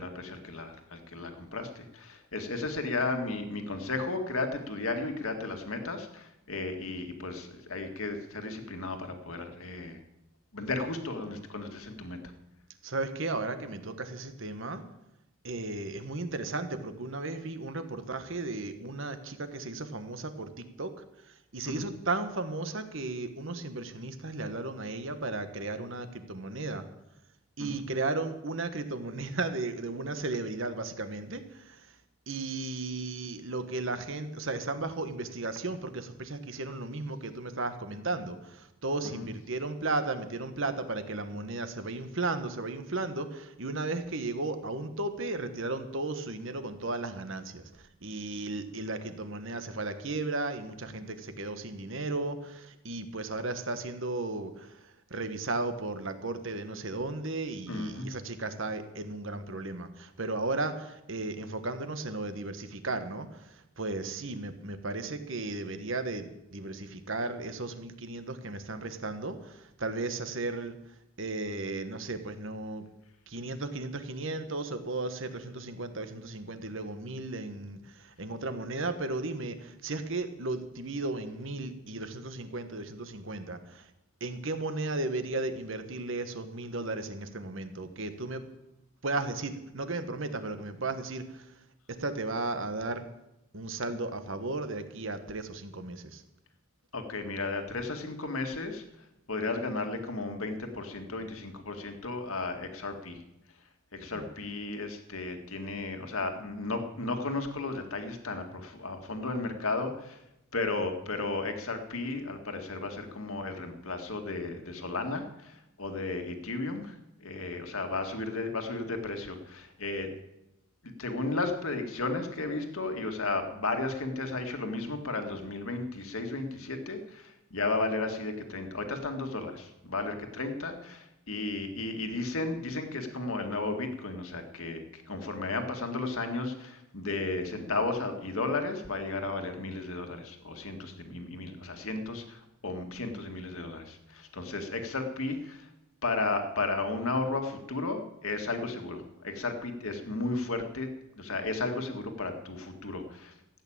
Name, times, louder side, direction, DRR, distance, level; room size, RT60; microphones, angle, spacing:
voice 1, 0.0-10.0 10.5-12.2 21.7-21.9 27.6-27.8 39.0-39.3 57.7-58.1 96.9-98.8 99.3-103.2 103.9-110.2 110.5-120.1 120.8-145.7 146.0-150.9 151.2-153.3, left 3 dB, 75° left, 6 dB, 1.9 m, -34 dB
voice 2, 12.8-14.8 15.4-20.9 21.2-26.8 27.6-31.9 32.3-47.6 48.0-70.8 71.2-72.9 73.3-83.9 84.2-88.4 89.0-91.5 91.9-93.1 93.5-96.2 104.0-104.3, right 2 dB, 60° right, 9 dB, 1.4 m, -35 dB
15.0 x 8.7 x 8.7 m, 0.89 s
head